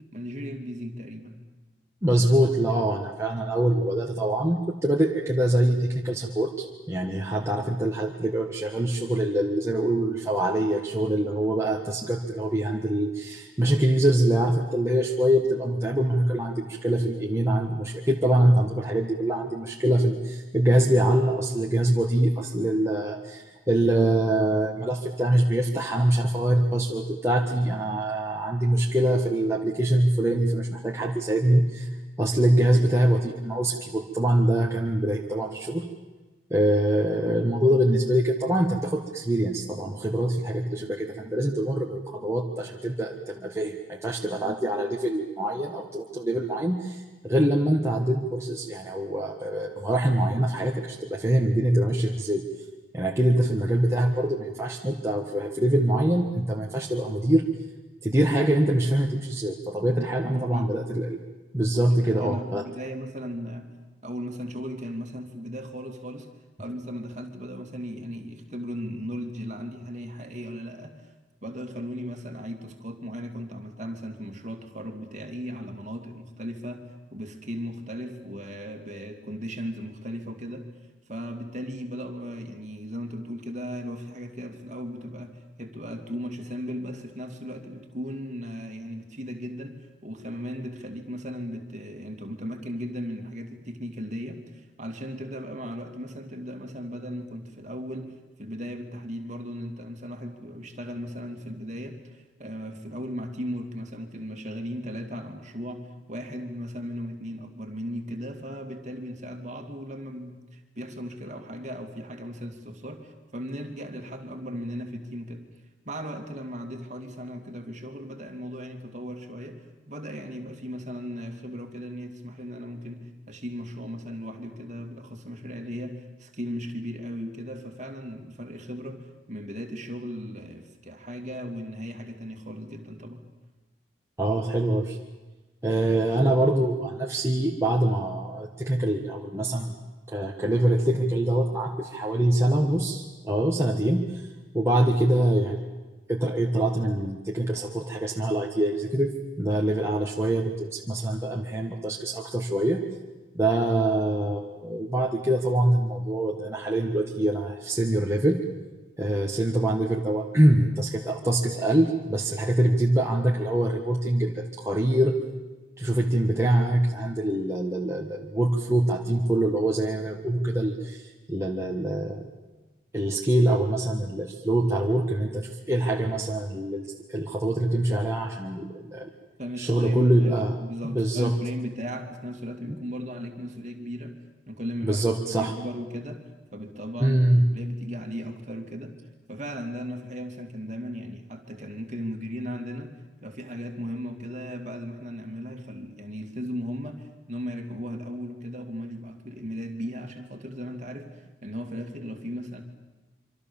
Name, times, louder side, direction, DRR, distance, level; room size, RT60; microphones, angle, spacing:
voice 1, 0.0-1.4 59.9-60.7 62.0-63.7 64.0-66.3 66.6-71.1 71.4-80.7 81.1-115.4 115.8-133.2 179.4-185.0 185.3-187.2 187.5-188.9 189.3-202.6, equal, 35° right, 4 dB, 2.8 m, -37 dB
voice 2, 2.0-31.9 32.2-35.9 36.5-52.4 52.9-57.5 58.0-61.2 61.5-62.6 134.2-135.0 135.6-139.8 140.1-144.3 144.5-145.7 146.1-152.8 153.4-158.4 159.0-165.2 165.8-172.2 172.9-176.8 177.1-179.1 179.6-180.6 180.9-181.3 184.8-185.5 187.0-187.5, right 1 dB, 15° right, -1 dB, 1.7 m, -24 dB
26.5 x 25.5 x 7.3 m, 1.2 s
head